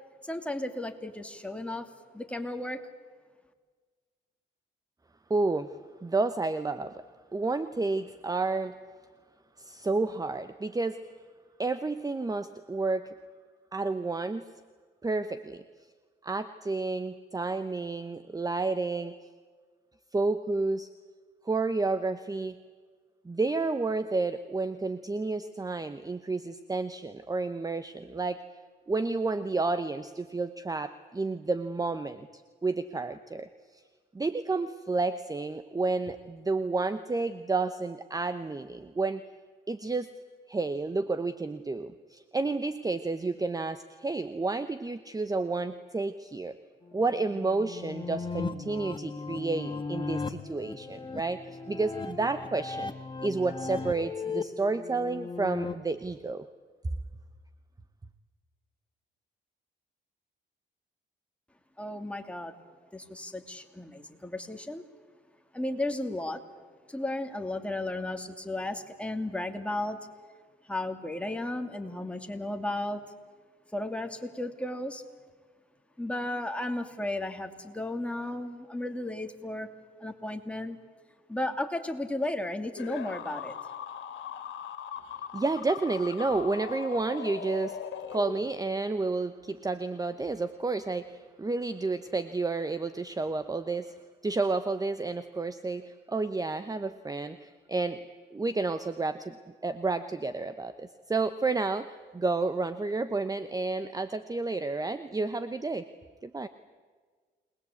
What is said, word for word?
sometimes I feel like they're just showing off the camera work. Oh, those I love. One takes are so hard because everything must work at once perfectly. Acting, timing, lighting, focus, choreography, they are worth it when continuous time increases tension or immersion, like when you want the audience to feel trapped in the moment with the character. They become flexing when the one take doesn't add meaning, when it's just, hey, look what we can do. And in these cases, you can ask, hey, why did you choose a one take here? What emotion does continuity create in this situation, right? Because that question is what separates the storytelling from the ego. Oh my god, this was such an amazing conversation. I mean, there's a lot to learn, a lot that I learned also to ask and brag about how great I am and how much I know about photographs for cute girls. But I'm afraid I have to go now. I'm really late for an appointment. But I'll catch up with you later. I need to know more about it. Yeah, definitely. No, whenever you want, you just call me and we will keep talking about this. Of course, I really do expect you are able to show up all this, to show off all this, and of course say, "Oh yeah, I have a friend," and we can also grab to uh, brag together about this. So for now, go run for your appointment, and I'll talk to you later. Right? You have a good day. Goodbye.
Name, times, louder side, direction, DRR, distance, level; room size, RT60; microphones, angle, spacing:
voice 1, 0.2-2.9 61.8-62.5 62.9-64.8 65.5-66.4 66.9-70.0 70.6-73.0 73.7-75.0 76.0-79.7 80.0-80.8 81.3-83.6, left 1 dB, 5° left, 5 dB, 2.7 m, -34 dB
voice 2, 5.3-5.7 6.0-7.0 7.3-8.8 9.6-11.0 11.6-13.1 13.7-14.5 15.0-15.6 16.2-19.1 20.1-20.9 21.4-22.6 23.2-28.4 28.9-33.8 34.1-39.2 39.7-40.1 40.5-46.5 46.9-51.4 51.7-52.9 53.2-56.5 85.3-87.8 88.1-93.9 94.2-98.0 98.3-99.4 99.6-101.9 102.1-105.9 106.2-106.5, right 3 dB, 20° right, 11 dB, 1.0 m, -30 dB
sound 1, 46.9-55.7, left 4 dB, 25° left, 1.6 m, -37 dB
sound 2, 82.8-88.8, left 9 dB, 70° left, 2.5 m, -40 dB
28.5 x 20.5 x 8.5 m, 1.5 s
cardioid pair, 90°, 20 cm